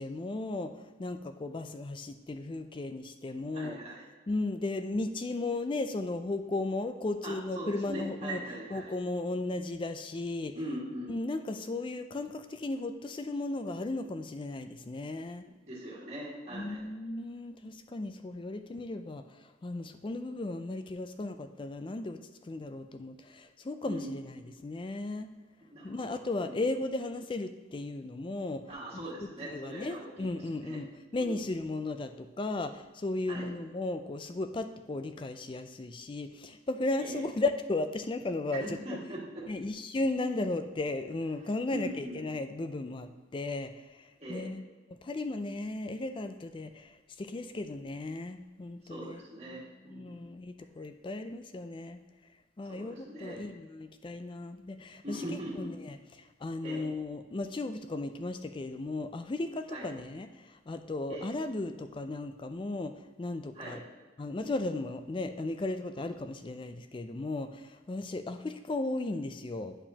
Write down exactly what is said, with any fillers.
でもなんかこうバスが走ってる風景にしても、はいはい。うん、で道もねその方向も交通あ、のそうです車の、ね。はいはいうん方向はい。も同じだし、うんううん、ん。なんかそういう感覚的にホッとするものがあるのかもしれないですね。ですよね。うーはい。ん、確かにそう言われてみれば、あの、そこの部分はあんまり気がつかなかったな。なんで落ち着くんだろうと思う。そうかもしれうん。ないですね。なるほまあ、あとど。は英語で話せるっていうのも、あ、まあ、一つそうですね。それはね、うんうん大きいですうん、ね。目にするものだとか、そういうものはい。も、こう、すごいパッとこう理解しやすいし、やっぱフランス語だえと私なんかの場合はちょっと、ね、一瞬なんだろうって、うん、考えなきゃいけない部分もあって、えね、ええ。パリもね、エレガントで素敵ですけどね、ほんとそうでね、すね。ううん、ん、いいところいっぱいありますよね。ああ、そうですヨーロッパいいね。な、行きたいな。で、私結構ね、あええ。の、まあ、中国とかも行きましたけれども、アフリカとはい。かね、あとアラええ。ブとかなんかも何度か、はい。あの松原さんもね、あの行かれたことあるかもしれないですけれども、私、アフリカ多いんですよ。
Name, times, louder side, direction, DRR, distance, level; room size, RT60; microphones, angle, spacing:
voice 1, 0.0-3.8 4.3-8.4 8.7-10.5 11.1-15.5 16.5-25.3 25.8-28.6 29.2-30.9 31.1-39.0 39.5-44.6 44.9-49.2 49.5-49.6 49.9-52.0 52.6-63.8 64.2-69.8, left 2 dB, 25° left, 9 dB, 0.3 m, -35 dB
voice 2, 3.5-4.0 7.2-8.9 10.5-11.2 15.7-16.9 23.7-24.5 25.6-26.6 28.7-30.8 31.2-31.4 33.3-33.5 37.0-37.2 38.6-39.5 41.7-42.2 44.2-44.5 48.8-50.3 52.6-53.5 55.0-55.7 56.6-56.8 59.7-59.9 61.1-61.3 63.6-63.8, right 1 dB, 30° right, -6 dB, 1.9 m, -41 dB
8.8 x 4.9 x 2.8 m, 1.3 s
head